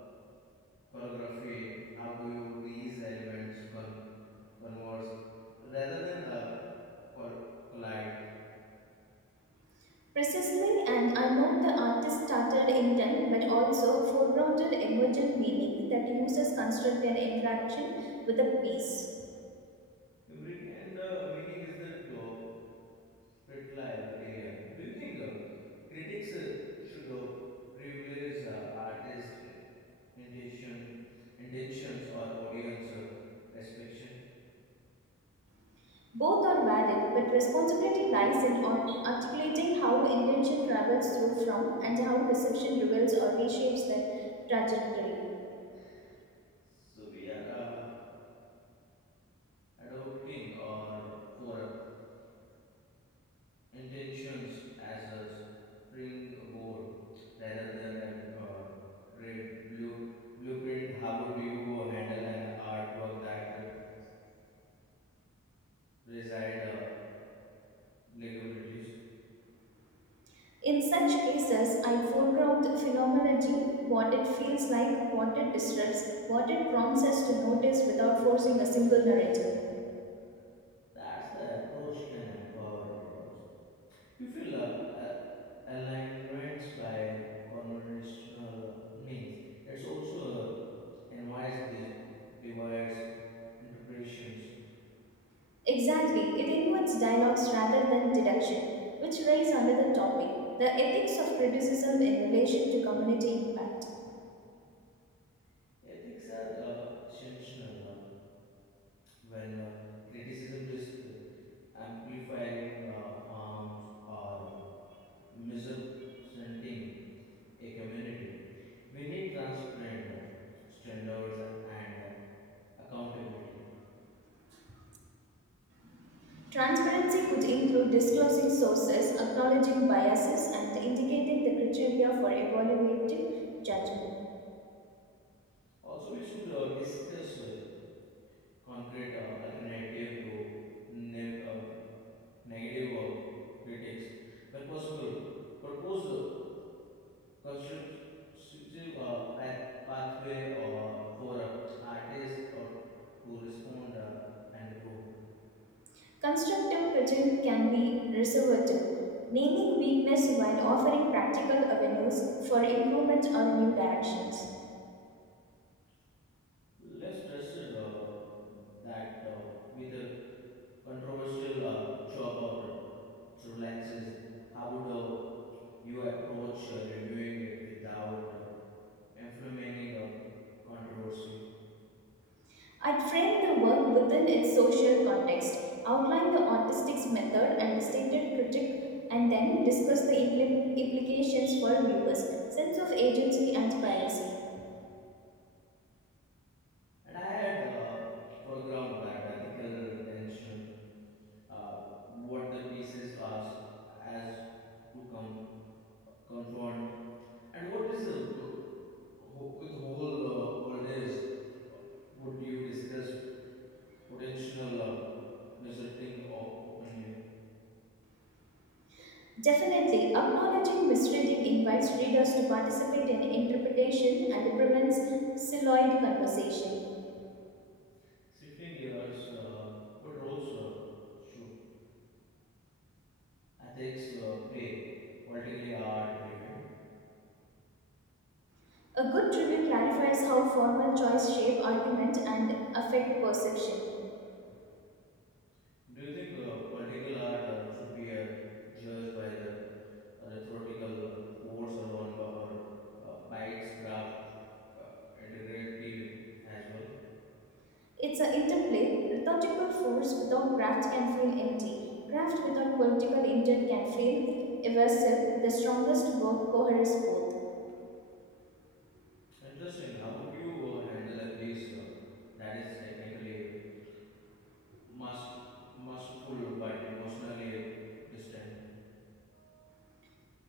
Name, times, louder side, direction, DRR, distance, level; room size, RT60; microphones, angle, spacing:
voice 1, 0.9-4.1 4.6-5.2 5.6-6.6 7.1-7.4 7.7-8.3 20.3-22.5 23.5-25.5 25.9-27.4 27.7-29.5 30.2-30.9 31.4-33.1 33.5-34.2 45.7-46.1 46.7-48.0 49.8-51.8 53.7-55.5 55.9-58.8 59.1-60.1 60.4-63.9 66.0-66.9 68.1-68.9 80.9-83.4 84.0-85.2 85.7-89.4 89.7-90.6 91.1-92.0 92.3-93.1 93.6-94.5 105.8-108.0 109.2-111.4 111.7-114.6 115.3-116.9 117.6-120.3 120.7-122.1 122.8-123.6 135.8-137.7 138.6-141.9 142.4-143.3 143.6-145.3 145.6-146.4 147.4-147.9 148.3-152.8 153.2-155.1 166.8-170.3 170.8-172.9 173.4-174.2 174.5-175.3 175.8-178.5 179.2-180.2 180.6-181.4 197.0-200.9 201.5-203.6 203.9-204.4 204.9-205.5 206.3-207.0 207.5-208.6 209.2-211.3 211.7-211.8 212.1-213.2 214.1-215.2 215.6-217.1 228.3-230.9 231.2-231.5 233.6-234.9 235.3-236.7 245.9-249.6 250.2-252.7 253.0-254.2 254.7-254.9 255.1-256.9 269.4-272.0 272.3-274.0 274.8-277.8 278.0-278.7 279.3-279.8, left 1 dB, 55° left, -9 dB, 1.8 m, -41 dB
voice 2, 10.1-19.0 36.1-44.0 44.5-45.2 70.6-76.0 76.3-79.6 95.6-98.6 99.0-100.3 100.6-103.7 126.2-133.2 133.6-134.0 156.2-158.8 159.3-164.5 182.6-185.5 185.8-188.7 189.1-192.2 192.6-194.3 219.0-219.1 219.4-225.0 225.4-226.8 238.9-243.9 258.0-261.7 262.1-264.2 264.6-267.2, right 1 dB, 55° right, 0 dB, 1.3 m, -28 dB
11.0 x 9.5 x 2.2 m, 2.6 s
head